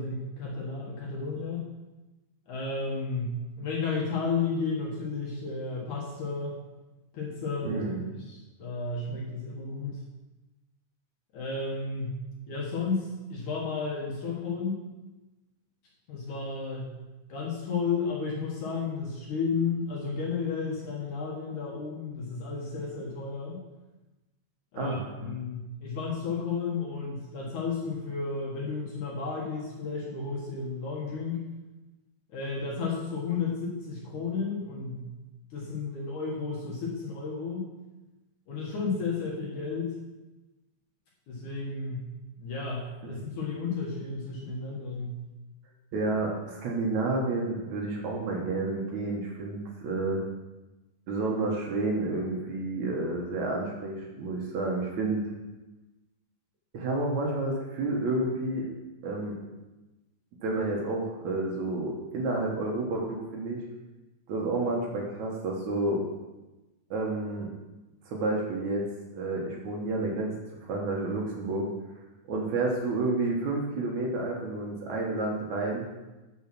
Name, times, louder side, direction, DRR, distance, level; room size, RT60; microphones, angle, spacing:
voice 1, 0.0-1.6 2.5-6.6 7.1-10.0 11.3-12.2 12.5-14.8 16.1-16.9 17.3-23.6 24.7-31.4 32.3-35.1 35.5-37.7 38.5-40.0 41.3-42.1 42.4-45.2, left 4 dB, 65° left, -3 dB, 2.1 m, -33 dB
voice 2, 7.6-8.1 24.8-25.4 43.0-43.2 45.9-50.2 51.1-55.3 56.7-58.7 59.0-59.4 60.4-63.6 64.3-66.0 66.9-67.5 68.1-68.9 69.1-70.3 70.6-71.7 72.3-75.9, right 2 dB, 80° right, -1 dB, 1.6 m, -30 dB
7.4 x 7.0 x 6.0 m, 1.1 s
omnidirectional pair, 5.3 m